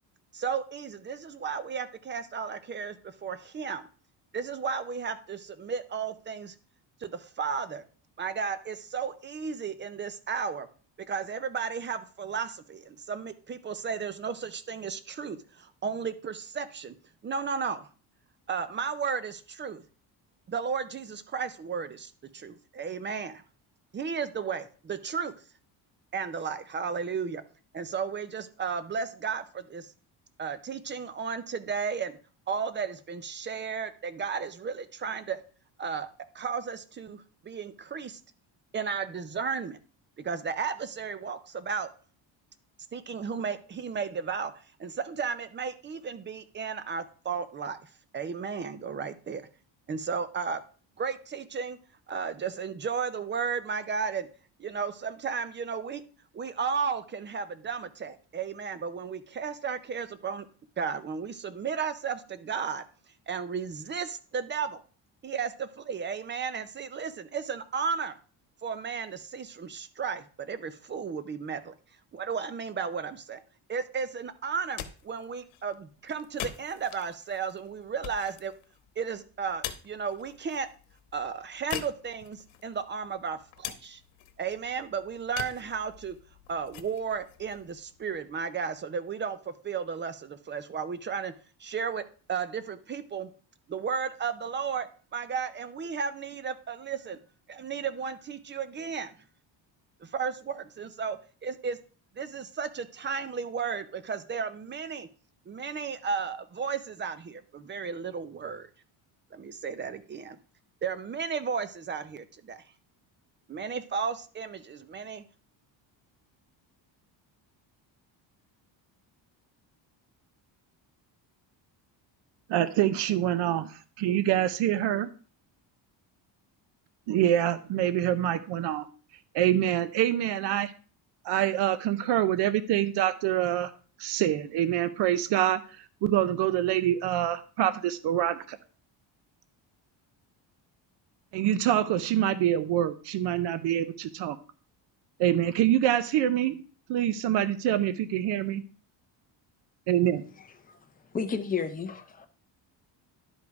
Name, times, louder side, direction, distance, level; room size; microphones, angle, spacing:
voice 1, 0.3-3.9 4.3-6.5 7.0-7.8 8.2-10.7 11.1-17.0 17.2-17.9 18.5-19.8 20.5-23.4 23.9-25.4 26.1-27.4 27.7-29.9 30.4-32.2 32.5-35.4 35.8-36.1 36.3-38.2 38.7-39.8 40.2-41.9 42.9-44.5 44.8-49.4 49.9-50.6 51.0-51.8 52.1-54.3 54.6-56.0 56.3-60.5 60.8-62.8 63.3-64.8 65.2-68.2 68.6-71.7 72.1-73.4 73.7-78.5 79.0-80.7 81.1-84.0 84.4-86.2 86.5-91.3 91.6-92.0 92.3-93.3 93.7-97.2 97.5-99.1 100.0-101.8 102.2-105.1 105.5-108.7 109.3-110.4 110.8-112.6 113.5-115.2, right 6 dB, 25° right, 0.5 m, -34 dB
sound 1, 74.5-88.4, left 11 dB, 90° left, 1.1 m, -44 dB
voice 2, 122.5-125.1 127.1-128.8 129.3-130.7 131.2-133.7 134.0-138.6 141.3-144.4 145.2-146.6 146.9-148.6 149.9-150.2, right 12 dB, 60° right, 0.7 m, -25 dB
voice 3, 151.1-152.3, left 6 dB, 20° left, 0.7 m, -31 dB
11.0 x 5.0 x 4.7 m
cardioid pair, 175°, 46 cm